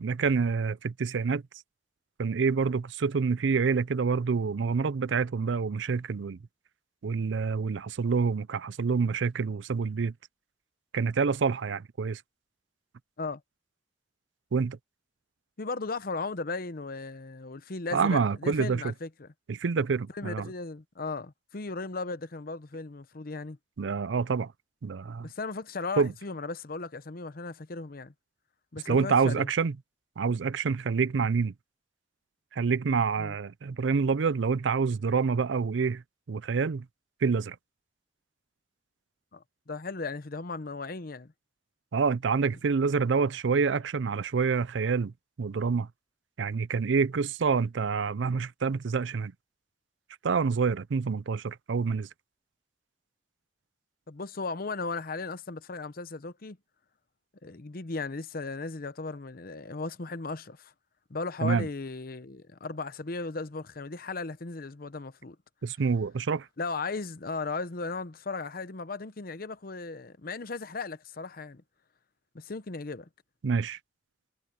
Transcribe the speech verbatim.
ده كان آه، في التسعينات. كان ايه برضو قصته ان في عيله كده برضو مغامرات بتاعتهم بقى ومشاكل وال... وال... واللي حصل لهم، وكان حصل لهم مشاكل وسابوا البيت. كانت عيله صالحه يعني كويسه. اه وانت؟ في برضه جعفر العمدة باين و... والفيل اه، الأزرق ما ده كل ده فيلم على شفت. فكرة. الفيل ده فيلم فيلم ده اه. الفيل الأزرق اه في إبراهيم الأبيض ده كان برضه فيلم المفروض يعني. ده اه طبعا ده. بس أنا ما فكرتش على ولا واحد طب فيهم، أنا بس بقول لك أساميهم عشان أنا فاكرهم يعني. بس بس ما لو انت اتفرجتش عاوز عليه. اكشن، عاوز اكشن خليك مع مين؟ خليك مع مم. آه، ابراهيم الابيض. لو انت عاوز دراما بقى وايه وخيال، الفيل الازرق. آه. ده حلو يعني، في ده هم منوعين يعني. اه، انت عندك الفيل الازرق دوت شويه اكشن على شويه خيال ودراما. يعني كان ايه قصه انت مهما شفتها ما بتزهقش منها. شفتها وانا صغير ألفين وتمنتاشر اول ما نزل. طب بص، هو عموما هو أنا حاليا أصلا بتفرج على مسلسل تركي آه، جديد يعني، لسه نازل يعتبر من آه، هو اسمه حلم أشرف. بقاله تمام. حوالي أربع أسابيع وده الأسبوع الخامس، دي الحلقة اللي هتنزل الأسبوع ده المفروض. اسمه اشرف. لو عايز اه لو عايز نقعد نتفرج على الحلقة دي مع بعض يمكن يعجبك، ومع إني مش عايز أحرق لك الصراحة يعني، بس يمكن يعجبك. ماشي.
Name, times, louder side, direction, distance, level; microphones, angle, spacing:
voice 1, 0.0-1.4 2.2-6.4 7.0-10.1 10.9-12.2 14.5-14.8 17.9-18.9 19.5-20.5 23.8-24.5 24.8-25.3 26.0-26.1 28.9-29.8 30.2-31.5 32.5-36.0 36.3-36.8 37.2-37.6 41.9-45.1 45.4-45.9 46.4-49.3 50.2-52.1 61.4-61.7 65.6-66.5 73.4-73.8, right 5 dB, 90° right, 0.5 m, -27 dB
voice 2, 15.6-19.3 20.1-23.6 25.2-28.1 28.7-29.5 33.2-33.4 39.3-41.3 54.1-56.6 57.4-60.7 61.1-65.4 66.6-71.6 72.3-73.1, left 3 dB, 55° left, 0.8 m, -36 dB
head